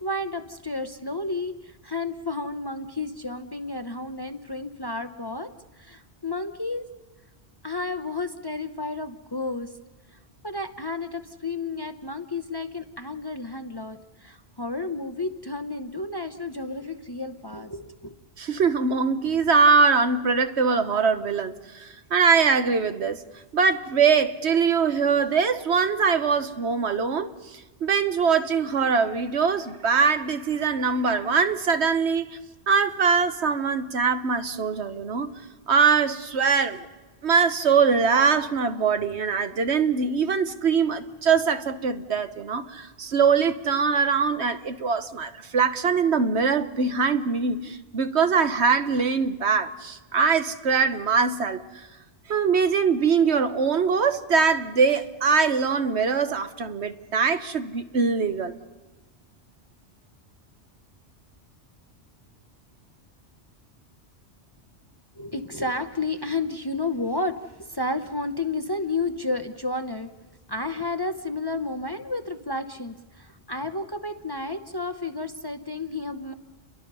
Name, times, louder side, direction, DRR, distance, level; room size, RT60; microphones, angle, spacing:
voice 1, 0.0-6.9 7.6-9.7 10.1-10.2 10.4-18.1 65.1-70.1 70.5-76.3, left 2 dB, 25° left, 8 dB, 0.7 m, -31 dB
voice 2, 18.4-21.5 21.8-23.2 23.5-27.3 27.8-32.4 32.7-35.3 35.7-36.8 37.2-51.6 52.3-58.5, right 5 dB, 70° right, 9 dB, 1.4 m, -22 dB
29.5 x 23.0 x 5.5 m, 1.2 s
omnidirectional pair, 1.2 m